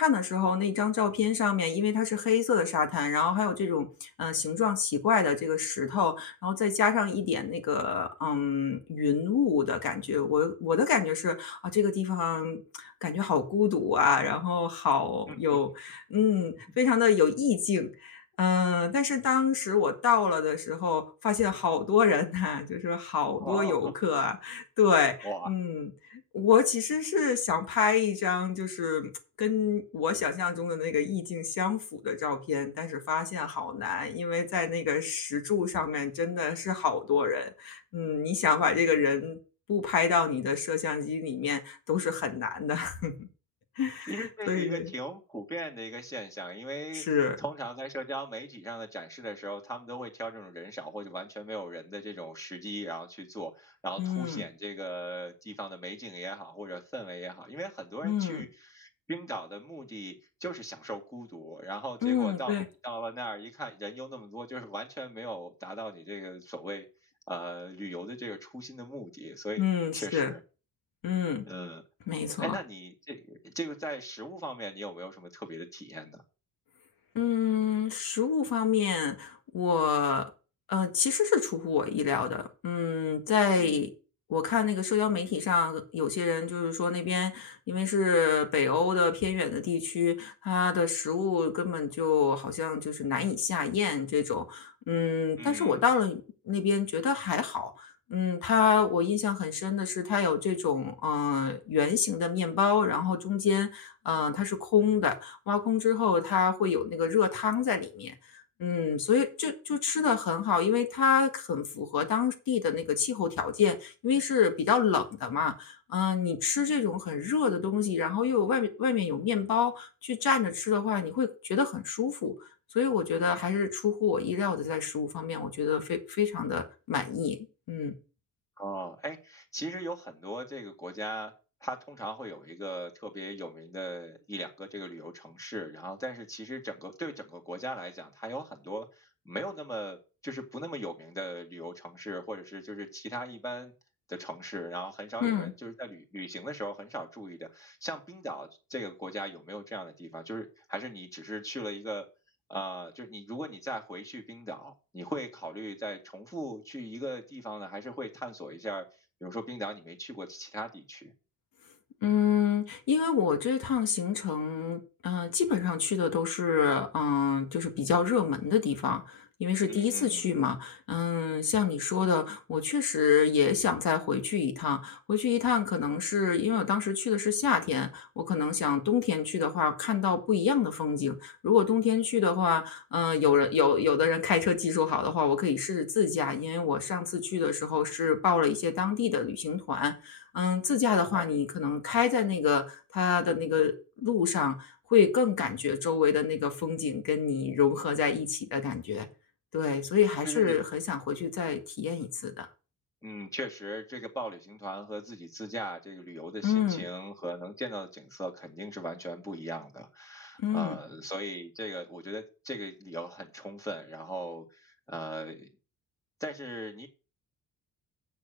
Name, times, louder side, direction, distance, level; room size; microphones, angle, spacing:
voice 1, 0.0-29.1 29.4-39.4 39.7-43.3 43.8-44.9 46.9-47.4 54.0-54.4 58.0-58.5 62.0-62.6 69.6-70.3 71.0-71.4 72.1-72.6 77.2-80.3 80.7-83.9 84.3-96.2 96.5-122.3 122.7-127.4 127.7-127.9 145.2-145.5 162.0-193.7 194.0-199.1 199.5-202.5 206.4-206.8 210.4-210.8, left 7 dB, 80° left, 1.9 m, -27 dB
voice 2, 23.4-23.9 25.2-25.5 44.1-47.0 47.4-62.6 62.8-66.8 67.3-69.7 69.9-70.4 71.4-71.8 72.4-76.2 83.5-83.9 95.4-95.8 128.6-131.3 131.6-140.0 140.2-143.7 144.1-152.0 152.5-158.8 159.2-161.1 169.7-170.3 191.1-191.3 200.2-200.5 203.0-215.5 216.2-216.9, equal, 10° left, 2.2 m, -39 dB
7.8 x 6.6 x 6.6 m
cardioid pair, 115°, 35 cm